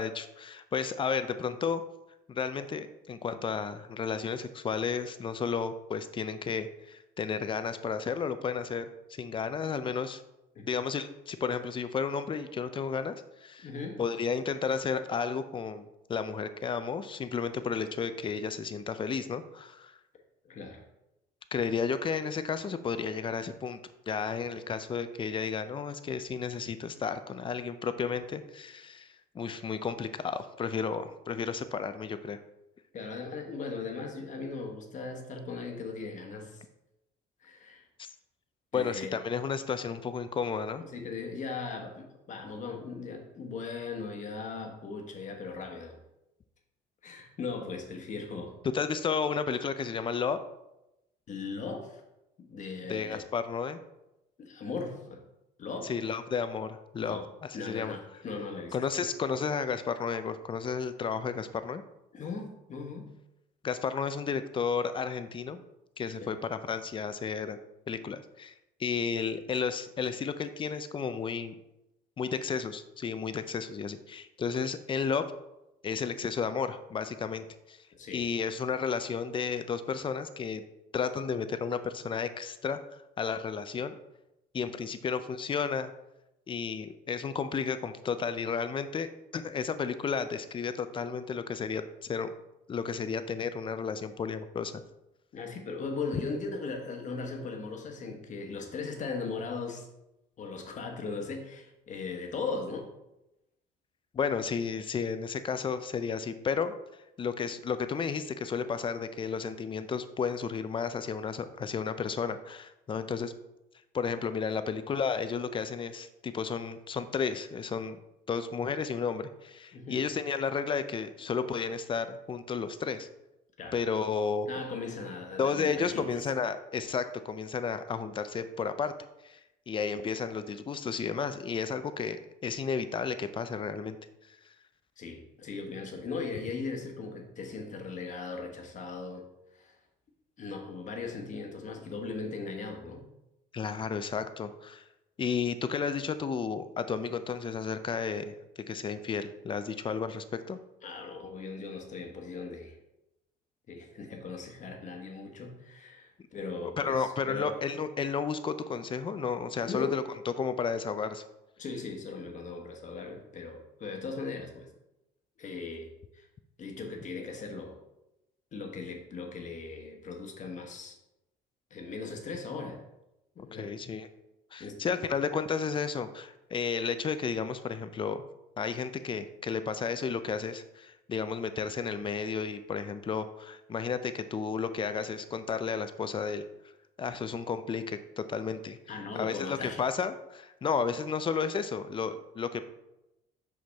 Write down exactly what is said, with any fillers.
de hecho. Pues a ver, de pronto, realmente en cuanto a relaciones sexuales, no solo pues tienen que tener ganas para hacerlo, lo pueden hacer sin ganas, al menos, digamos, si, si por ejemplo, si yo fuera un hombre y yo no tengo ganas, Ujú. podría intentar hacer algo con la mujer que amo simplemente por el hecho de que ella se sienta feliz, ¿no? Claro. Creería yo que en ese caso se podría llegar a ese punto. Ya en el caso de que ella diga, no, es que sí necesito estar con alguien propiamente, uy, muy complicado. Prefiero, prefiero separarme, yo creo. Claro, adem- bueno, además a mí no me gusta estar con alguien que no tiene ganas. Bueno, sí, también Eh, es una situación un poco incómoda, ¿no? sí, que diga, ya, vamos, vamos, ya, bueno, ya, pucha, ya, pero rápido. No, pues prefiero ¿Tú te has visto una película que se llama Love love de de Gaspar Noé? amor, Sí, love. Love de amor, Love, No, así no, se no, llama. no, no, no la he visto. ¿Conoces, conoces a Gaspar Noé? ¿Conoces el trabajo de Gaspar Noé? No, no, no. Gaspar Noé es un director argentino que se fue para Francia a hacer películas. Y el, el es- el estilo que él tiene es como muy, muy de excesos, sí, muy de excesos y así. Entonces, en Love es el exceso de amor, básicamente. Y Sí, es una relación de dos personas que tratan de meter a una persona extra a la relación y en principio no funciona y es un complique con- total y realmente esa película describe totalmente lo que sería ser, lo que sería tener una relación poliamorosa. ah, sí, pero bueno, yo entiendo que la, la relación polimorosa es en que los tres están enamorados, o los cuatro, no sé, eh, de todos, ¿no? Bueno, sí, sí, en ese caso sería así, pero lo que es, lo que tú me dijiste que suele pasar de que los sentimientos pueden surgir más hacia una, so- hacia una persona, ¿no? Entonces, por ejemplo, mira, en la película ellos lo que hacen es, tipo, son, son tres, eh, son dos mujeres y un hombre, y ellos Ujú. tenían la regla de que solo podían estar juntos los tres, Claro. Ah, pero comienzan a, a dos darse de ellos comienzan detallitos. a, exacto, comienzan a, a juntarse por aparte. Y ahí empiezan los disgustos y demás. Y es algo que es inevitable que pase realmente. Sí, sí, yo pienso. No, y, y ahí debe ser como que te sientes relegado, rechazado. No, como varios sentimientos más y doblemente engañado, ¿no? Claro, exacto. ¿Y tú qué le has dicho a tu, a tu amigo entonces acerca de, de que sea infiel? ¿Le has dicho algo al respecto? Ah, no, yo, yo no estoy en posición de, de, de aconsejar a nadie mucho, pero Pero no, pues, pero él no, pero él no, él no buscó tu consejo, no, o sea, solo te lo no. contó como para desahogarse. Sí, sí, solo me contó con desahogarme, pero, pero de todas maneras, pues, eh, he dicho que tiene que hacerlo lo que le, lo que le produzca más, eh, menos estrés ahora. O Ok, sea, sí. es- Sí, al final de cuentas es eso. Eh, el hecho de que, digamos, por ejemplo, hay gente que, que le pasa eso y lo que hace es, digamos, meterse en el medio y, por ejemplo, imagínate que tú lo que hagas es contarle a la esposa de él. Ah, eso es un complique totalmente. ah, no, A lo veces lo que tomas. pasa, no, a veces no solo es eso. Lo, lo que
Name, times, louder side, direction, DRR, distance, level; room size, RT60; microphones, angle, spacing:
voice 1, 0.0-1.8 2.3-10.2 10.7-13.7 14.0-20.0 21.5-23.8 24.1-32.4 38.0-38.1 38.7-40.8 48.7-50.4 52.9-53.8 55.8-57.9 58.7-61.8 63.6-65.6 66.0-67.6 67.9-68.5 68.8-71.5 72.2-75.2 75.8-77.8 78.1-80.6 80.9-82.8 83.2-83.9 84.5-85.9 86.5-92.3 92.7-94.8 104.1-106.7 107.2-113.3 113.9-118.0 118.3-123.1 123.7-124.5 125.4-128.9 129.2-129.4 129.7-134.0 134.3-134.4 143.5-144.8 145.2-150.6 156.8-161.2 173.5-174.1 174.5-178.2 178.6-186.4 187.0-188.8 189.2-192.6, left 6 dB, 30° left, 11 dB, 0.4 m, -32 dB
voice 2, 13.6-14.0 20.4-20.8 32.9-36.6 37.4-37.9 38.7-39.2 40.9-46.0 47.0-48.6 51.3-52.0 52.4-53.2 54.4-55.2 55.6-56.0 57.0-57.3 57.5-58.8 62.1-63.1 66.2-66.4 77.9-78.3 95.3-99.9 100.4-102.9 119.7-120.1 123.6-123.8 124.5-126.1 135.0-139.2 139.5-139.8 140.4-143.1 150.8-152.8 153.7-157.6 159.6-160.0 161.6-164.7 165.4-166.3 166.6-167.8 168.5-171.0 171.7-172.8 173.4-173.8 174.6-174.8 188.9-189.8, left 4 dB, 45° left, 3 dB, 1.1 m, -38 dB
5.8 x 5.2 x 3.4 m, 0.92 s
cardioid pair, 110°, 17 cm